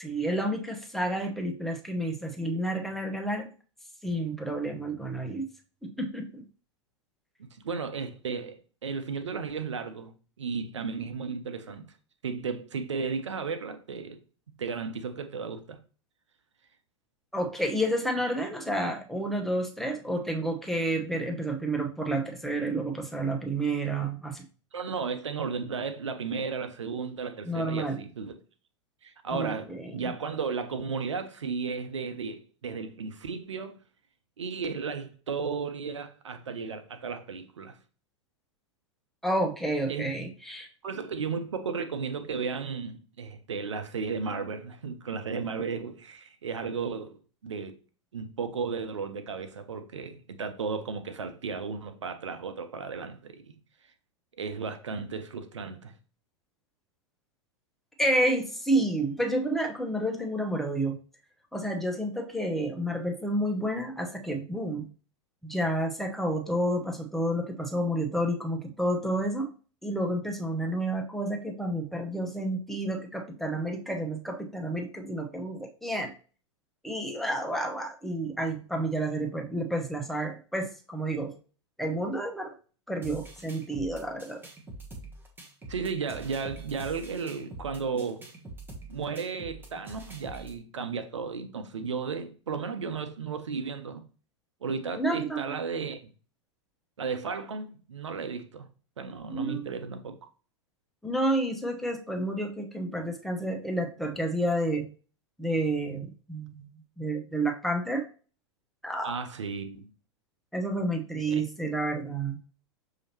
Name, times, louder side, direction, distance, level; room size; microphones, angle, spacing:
voice 1, 0.0-3.5 4.0-5.5 5.8-6.4 17.3-24.4 27.5-28.0 29.3-30.1 39.2-40.7 58.0-61.0 61.5-64.9 65.4-69.5 69.8-76.1 76.8-81.3 81.8-82.6 82.9-84.4 95.0-95.4 99.3-99.7 101.0-104.9 105.4-106.7 107.0-108.0 108.8-109.2 110.5-112.4, right 1 dB, ahead, 0.7 m, -30 dB
voice 2, 7.6-11.9 12.2-14.2 14.6-15.8 24.7-28.4 29.0-33.8 34.4-37.8 39.9-40.1 40.8-47.2 47.4-47.7 48.1-53.5 54.4-55.9 85.7-88.3 88.9-94.0 94.6-96.0 97.0-98.7 99.0-100.2 109.0-109.9 111.3-111.4, right 5 dB, 80° right, 0.7 m, -34 dB
sound 1, 83.0-90.6, right 2 dB, 15° right, 1.0 m, -45 dB
6.3 x 2.8 x 2.9 m
hypercardioid pair, 100°, 15 cm